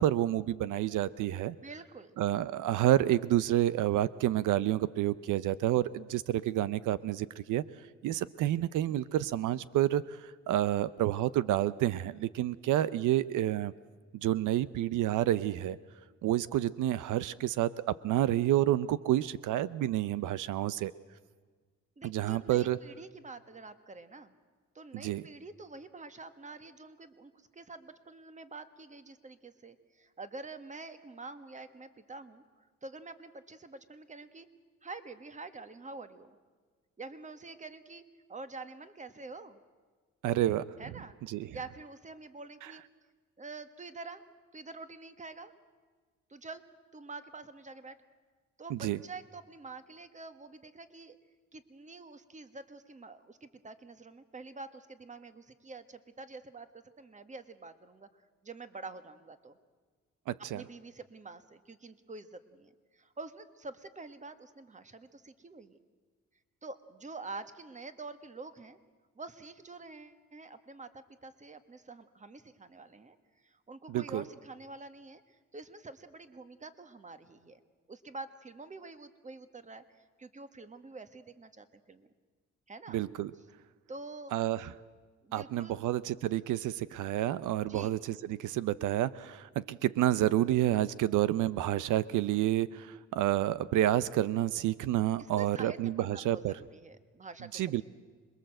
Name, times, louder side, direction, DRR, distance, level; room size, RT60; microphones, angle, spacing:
voice 1, 0.0-1.6 2.2-7.6 8.0-13.7 14.2-15.8 16.2-17.7 18.0-20.9 22.0-22.8 24.9-25.2 40.2-40.8 41.3-41.5 42.6-42.7 48.7-49.0 60.3-60.6 73.9-74.2 82.9-83.3 84.3-84.7 85.3-96.5 97.5-97.8, right 13 dB, 90° right, 17 dB, 0.6 m, -29 dB
voice 2, 1.6-2.2 22.0-24.3 24.7-34.5 34.8-36.4 37.0-38.0 38.3-39.6 40.8-41.2 41.5-42.8 43.4-44.2 44.5-45.5 46.3-46.6 46.9-48.0 48.6-51.2 51.5-59.6 60.4-65.8 66.6-68.8 69.1-73.2 73.4-77.6 77.9-82.1 82.7-83.0 83.9-84.4 85.2-85.8 87.7-88.0 95.2-97.8, right 3 dB, 25° right, 10 dB, 1.5 m, -47 dB
26.5 x 21.5 x 7.8 m, 1.5 s
cardioid pair, 105°, 30 cm